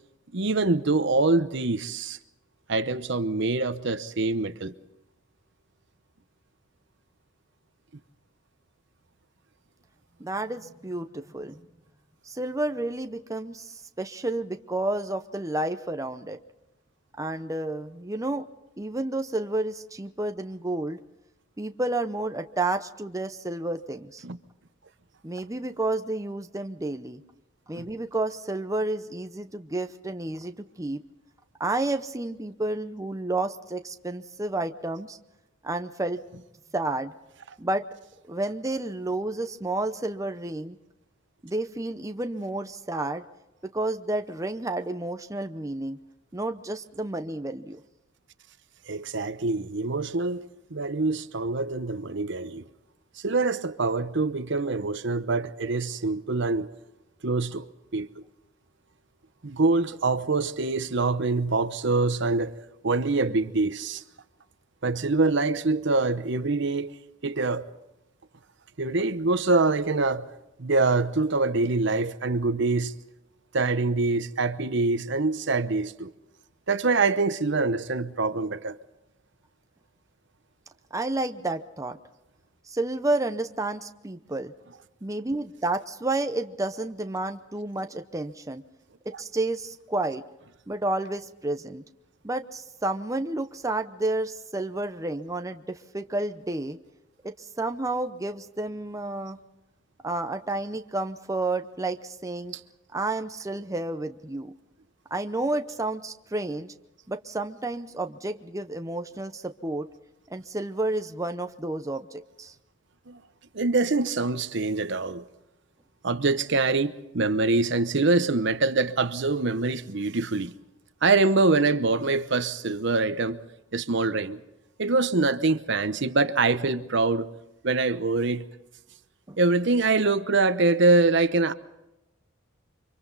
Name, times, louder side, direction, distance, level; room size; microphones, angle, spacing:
voice 1, 0.3-2.2 2.7-4.7 24.2-24.4 27.8-27.9 48.9-52.6 53.2-56.7 57.2-57.7 57.9-58.1 59.4-62.5 62.8-64.0 64.8-66.9 67.2-67.6 68.8-70.2 70.6-72.9 73.5-76.1 76.7-78.8 113.1-113.2 113.5-115.2 116.0-120.5 121.0-123.4 123.7-124.4 124.8-127.3 127.6-128.4 129.4-131.5, right 3 dB, 60° right, 0.9 m, -24 dB
voice 2, 10.2-11.6 12.2-16.4 17.2-18.5 18.8-21.0 21.6-24.2 25.2-27.2 27.7-31.0 31.6-35.2 35.6-36.2 36.7-37.1 37.6-37.8 38.3-40.8 41.4-43.3 43.7-46.0 46.3-47.8 80.9-82.0 82.7-84.5 85.0-88.6 89.1-90.2 90.7-91.8 92.2-96.8 97.2-99.4 100.0-102.5 102.9-104.5 105.1-106.7 107.1-109.9 110.3-112.5 129.3-129.4, right 2 dB, 15° right, 0.7 m, -30 dB
30.0 x 24.5 x 4.1 m
head